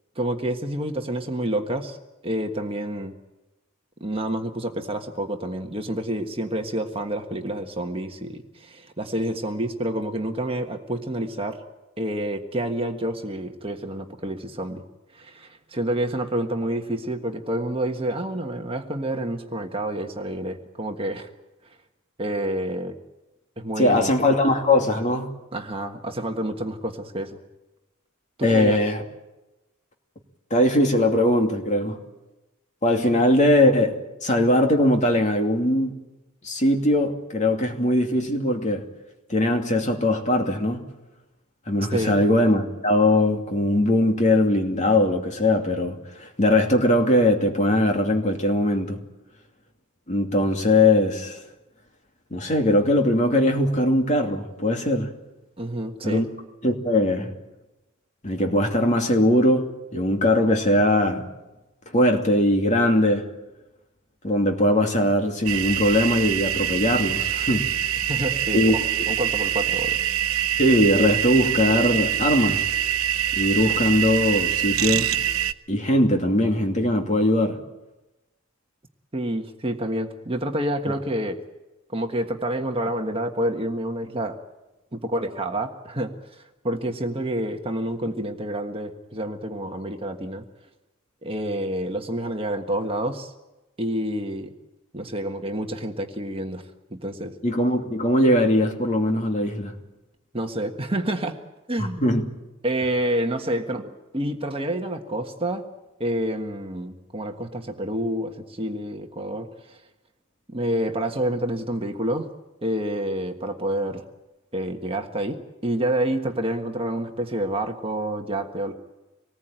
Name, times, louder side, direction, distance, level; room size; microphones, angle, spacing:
voice 1, 0.1-2.0 2.2-3.2 4.0-11.6 12.0-14.8 15.1-21.3 22.2-22.9 23.6-24.1 25.5-27.4 28.4-28.8 41.9-42.1 55.6-56.2 68.1-68.6 69.1-70.0 79.1-81.4 81.9-84.4 84.9-86.1 86.6-90.4 91.2-93.3 93.8-94.5 94.9-96.6 96.9-97.3 100.3-101.4 101.7-102.0 102.6-105.7 106.0-109.8 110.5-112.3 112.6-114.0 114.5-118.7, right 1 dB, 25° right, 1.5 m, -28 dB
voice 2, 23.8-25.3 28.4-29.0 30.5-32.0 32.8-36.0 36.4-38.9 39.3-40.9 41.7-49.0 50.1-51.4 52.3-55.1 56.0-56.3 56.6-57.3 58.2-61.3 61.9-63.3 64.2-67.7 68.5-68.7 69.0-69.1 70.6-72.7 73.3-75.2 75.7-77.6 97.4-99.7 101.8-102.3, left 1 dB, 35° left, 2.7 m, -20 dB
sound 1, 65.5-75.5, right 10 dB, 80° right, 0.9 m, -25 dB
26.5 x 19.5 x 9.1 m
head